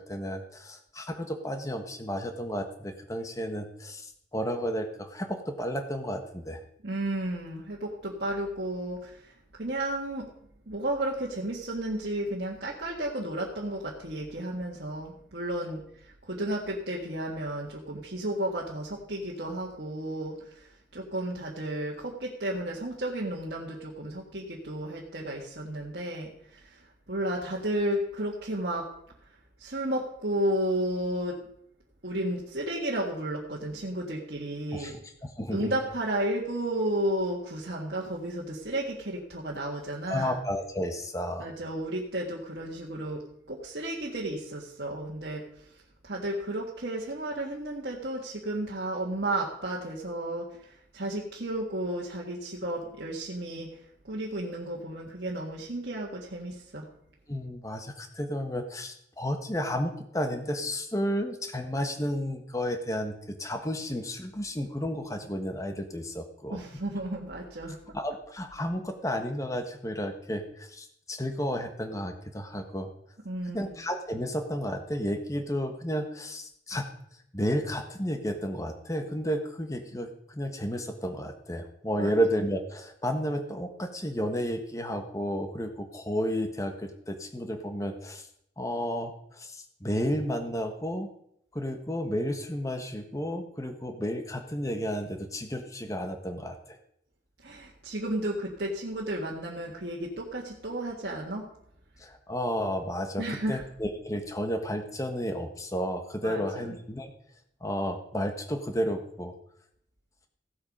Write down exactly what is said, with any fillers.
때는 하루도 빠짐없이 마셨던 것 같은데 그 당시에는 뭐라고 해야 될까? 회복도 빨랐던 것 같은데. 음, 회복도 빠르고, 그냥 뭐가 그렇게 재밌었는지 그냥 깔깔대고 놀았던 것 같아, 얘기하면서. 물론, 고등학교 때 비하면 조금 비속어가 더 섞이기도 하고, 조금 다들 컸기 때문에 성적인 농담도 조금 섞이기도 할 때가 있었는데, 몰라, 다들 그렇게 막 술 먹고, 우린 쓰레기라고 불렀거든, 친구들끼리. 응답하라 천구백구십사인가? 거기서도 쓰레기 캐릭터가 아, 나오잖아. 맞아, 있어. 맞아, 우리 때도 그런 식으로 꼭 쓰레기들이 있었어. 근데 다들 그렇게 생활을 했는데도 지금 다 엄마, 아빠 돼서 자식 키우고 자기 직업 열심히 꾸리고 있는 거 보면 그게 너무 신기하고 재밌어. 음, 맞아. 그때 보면 어제 아무것도 아닌데 술 잘 마시는 거에 대한 그 자부심, 술부심 그런 거 가지고 있는 아이들도 있었고. 맞아. 아, 아무것도 아닌 거 가지고 이렇게 즐거워했던 것 같기도 하고. 그냥 음, 다 재밌었던 것 같아. 얘기도 그냥 가- 매일 같은 얘기했던 것 같아. 근데 그 얘기가 그냥 재밌었던 것 같아. 뭐 예를 맞아. 들면 만나면 똑같이 연애 얘기하고 그리고 거의 대학교 때 친구들 보면 어 매일 만나고 그리고 매일 술 마시고 그리고 매일 같은 얘기하는데도 지겹지가 않았던 것 같아. 지금도 그때 친구들 만나면 그 얘기 똑같이 또 하지 않아? 어, 맞아. 그때 그 얘기들이 전혀 발전이 없어. 그대로 맞아. 했는데, 어, 말투도 그대로고.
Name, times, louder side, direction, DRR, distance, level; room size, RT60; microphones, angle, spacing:
voice 1, 0.1-4.1 4.3-6.6 34.7-35.0 35.4-35.7 40.1-41.5 57.3-66.6 67.9-72.9 73.5-76.9 77.3-88.3 88.6-91.1 91.5-96.8 102.0-107.1 107.6-109.3, equal, 15° left, 6 dB, 1.3 m, -32 dB
voice 2, 6.8-10.3 10.7-28.9 29.6-31.4 32.0-35.0 35.5-40.4 41.4-45.7 46.0-53.8 54.0-56.9 66.5-67.8 73.3-73.8 82.0-82.1 97.4-101.5 103.2-103.6 106.2-106.7, right 1 dB, 60° right, -4 dB, 1.7 m, -33 dB
16.0 x 8.0 x 5.4 m, 0.73 s
head